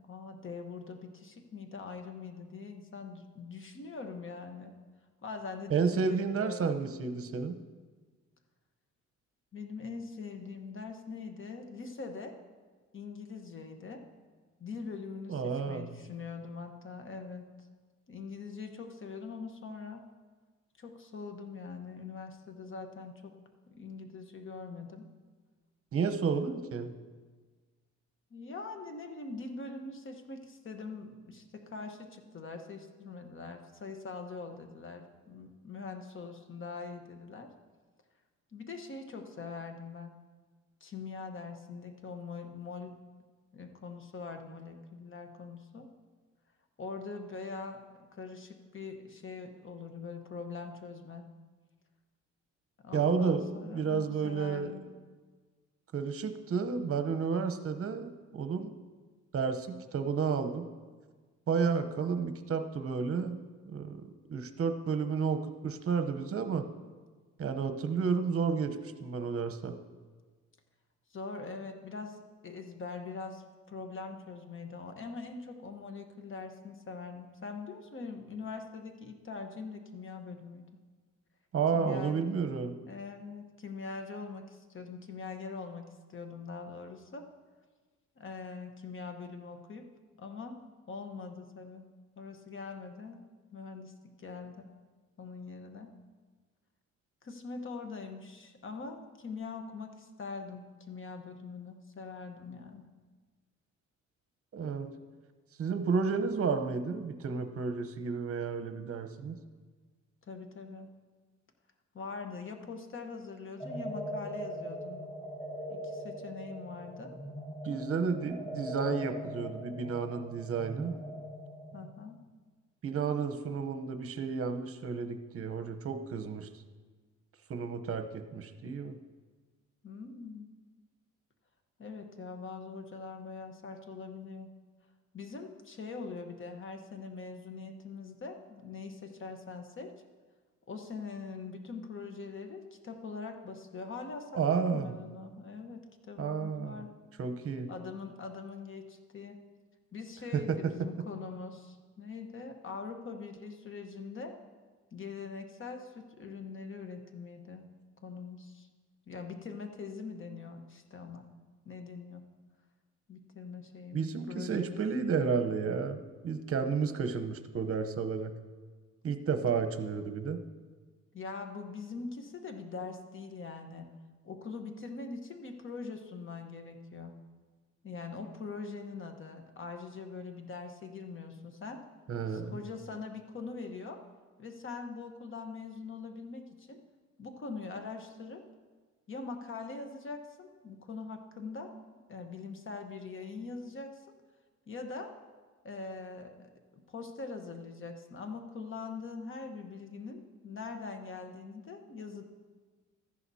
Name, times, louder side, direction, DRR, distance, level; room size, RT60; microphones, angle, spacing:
voice 1, 0.0-4.7 5.2-6.8 9.5-12.3 12.9-14.0 14.6-17.5 18.1-20.0 20.8-23.3 23.8-25.1 28.3-37.5 38.5-40.1 40.8-42.9 43.5-45.9 46.8-47.8 48.1-51.3 52.8-54.8 71.1-80.7 81.7-82.2 82.9-87.3 88.2-89.8 90.2-90.6 90.9-91.8 92.2-93.2 93.5-94.7 95.2-95.9 97.2-102.8 110.3-110.9 111.9-115.0 115.7-117.1 121.7-122.2 129.8-130.5 131.8-134.5 135.1-139.9 140.7-146.9 147.7-149.4 149.9-154.4 154.9-157.6 158.0-158.7 159.1-161.3 161.6-162.3 163.1-164.8 171.1-173.9 174.2-177.2 177.8-181.8 182.3-184.0 184.4-186.8 187.2-188.4 189.1-191.7 192.1-193.9 194.7-195.1 195.6-196.5 196.9-202.2, left 4 dB, 40° left, 6 dB, 1.2 m, -43 dB
voice 2, 5.7-7.6 15.3-16.0 25.9-26.9 52.9-54.7 55.9-58.7 59.3-60.7 61.5-63.4 63.6-66.7 67.4-69.8 81.5-82.7 104.5-104.9 105.6-109.4 117.6-120.9 122.8-126.5 127.5-128.9 144.3-145.0 146.2-146.8 147.2-147.7 150.3-150.7 163.9-166.0 166.2-168.3 169.0-170.4 182.1-182.5, right 5 dB, 50° right, 9 dB, 0.9 m, -31 dB
sound 1, 113.6-121.9, equal, 15° left, 1.8 m, -41 dB
14.0 x 10.5 x 2.8 m, 1.4 s
cardioid pair, 90°, 30 cm